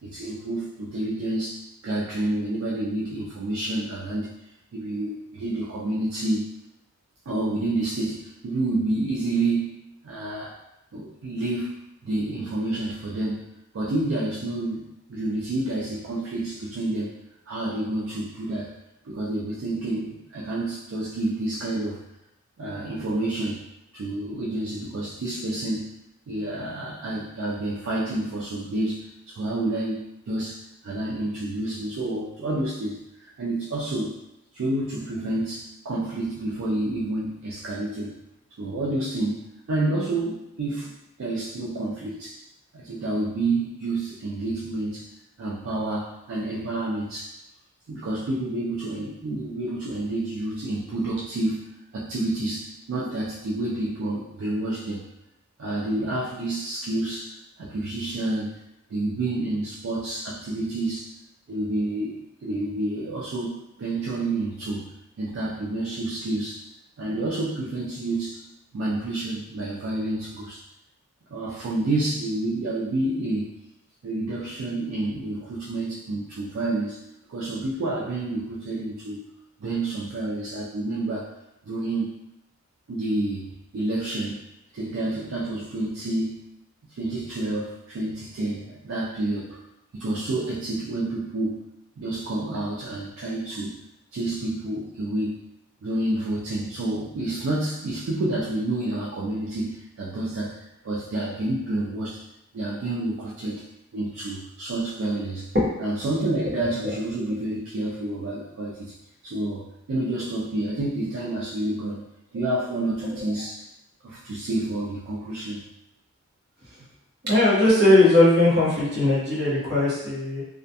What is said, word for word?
It improves intelligence gathering whenever they need information around maybe within the community or within the state. People will be easily uh, leave the information for them. But if there is no unity, if there is a conflict between them, how are they going to do that? Because they'll be thinking, I can't just give this kind of uh, information to agency because this person yeah, I, I've been fighting for some days. So how will I just allow him to use me? So, so all those things. And it's also to be able to prevent conflict before it even escalated. So all those things. And also if there is no conflict, I think that will be youth engagement and power and empowerment because people will be able to will be able to engage youth in productive activities, not that the way people brainwash them. Uh, they will have these skills acquisition, they will be in sports activities, they will be they will be also venturing into entrepreneurship skills, and they also prevent youth manipulation by violent groups. Uh, from this, there will there will be a, a reduction in recruitment into violence because some people are being recruited into doing some violence. I remember during the election, I think that, that was twenty, twenty twelve, twenty ten, that period. It was so hectic when people just come out and try to chase people away during voting. So it's not, it's people that we know in our community that does that, but they are being brainwashed, they are being recruited into such violence. And something like that, we should also be very careful about, about it. So let me just stop here. I think the time has really gone. Do you have one or two things of- to say for the conclusion? Yeah, I'll just say resolving conflict in Nigeria requires a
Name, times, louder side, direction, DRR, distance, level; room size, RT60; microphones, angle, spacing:
voice 1, 0.0-4.3 4.7-6.4 7.3-9.7 10.0-10.6 10.9-13.5 13.7-17.1 17.5-18.7 19.0-22.0 22.6-23.6 23.9-26.0 26.3-34.1 34.5-38.1 38.6-40.9 41.2-42.4 42.7-45.1 45.4-47.3 47.9-55.0 55.6-58.6 58.9-61.1 61.5-62.1 62.4-66.6 67.0-68.4 68.7-70.6 71.3-73.5 74.0-77.0 77.3-79.2 79.6-81.3 81.6-82.2 82.9-83.5 83.7-84.4 84.7-86.5 86.9-89.6 89.9-93.7 94.1-95.4 95.8-102.2 102.5-103.6 103.9-105.5 105.8-109.0 109.2-112.0 112.3-113.6 114.0-115.6, right 2 dB, 65° right, -4 dB, 0.3 m, -29 dB
voice 2, 117.2-120.4, left 1 dB, 50° right, -7 dB, 0.9 m, -19 dB
2.3 x 2.2 x 2.7 m, 0.90 s
head